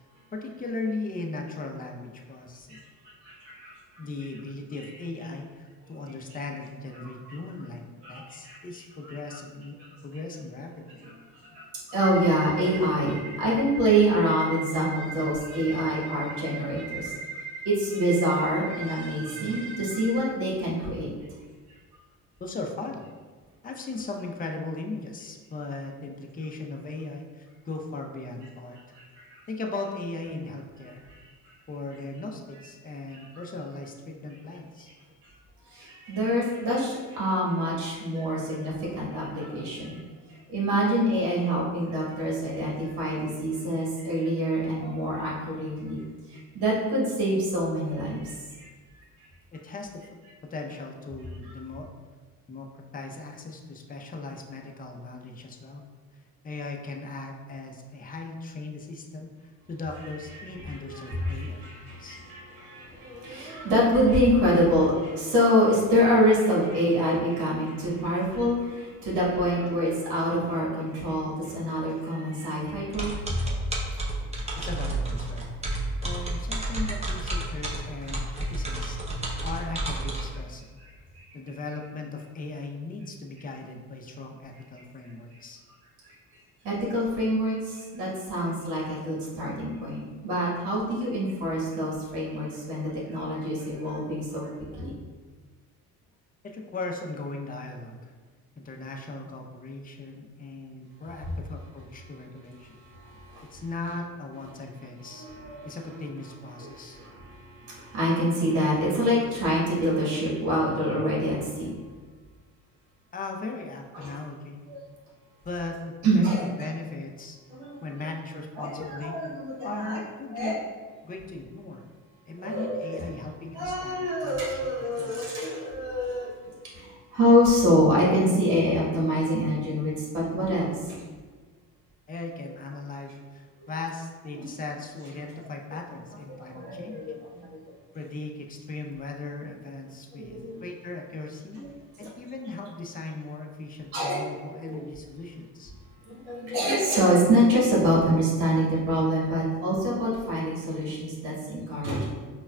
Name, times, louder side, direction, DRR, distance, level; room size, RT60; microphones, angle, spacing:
voice 1, 0.3-2.8 4.0-7.8 8.1-9.8 10.0-11.0 22.4-23.1 23.6-29.0 29.5-31.0 31.7-34.9 49.5-50.1 50.5-51.9 52.5-55.9 56.4-59.3 59.7-61.6 62.0-62.2 74.6-75.5 76.0-79.0 79.4-80.8 81.3-85.6 96.5-98.1 98.6-102.8 103.5-105.3 105.6-107.0 113.1-114.6 115.4-117.4 117.8-119.2 119.6-120.6 121.0-121.8 122.3-125.4 132.1-137.0 137.9-141.6 142.0-145.7, left 3 dB, 20° left, 2 dB, 0.5 m, -38 dB
voice 2, 3.2-3.7 8.0-9.1 11.0-11.1 11.5-11.6 11.9-17.1 17.6-21.1 28.9-29.0 29.3-29.4 31.1-31.2 31.4-31.5 33.1-33.2 35.7-40.0 40.5-46.0 46.3-48.7 51.5-51.6 60.7-73.2 79.3-79.4 80.8-80.9 86.0-86.1 86.6-94.5 94.7-94.9 103.0-103.5 105.0-105.7 106.6-111.7 113.9-114.2 114.7-114.8 116.0-116.7 117.5-118.0 118.6-120.0 120.3-120.5 122.4-123.0 123.5-126.3 126.7-131.0 136.4-137.7 140.1-140.6 142.0-142.1 143.9-144.2 144.6-144.8 146.1-152.0, equal, 65° right, -5 dB, 1.4 m, -26 dB
sound 1, 12.0-20.3, right 4 dB, 80° right, 0.7 m, -39 dB
sound 2, 72.9-80.3, right 1 dB, 15° right, 0.8 m, -31 dB
5.3 x 2.4 x 2.2 m, 1.5 s
hypercardioid pair, 60°, 44 cm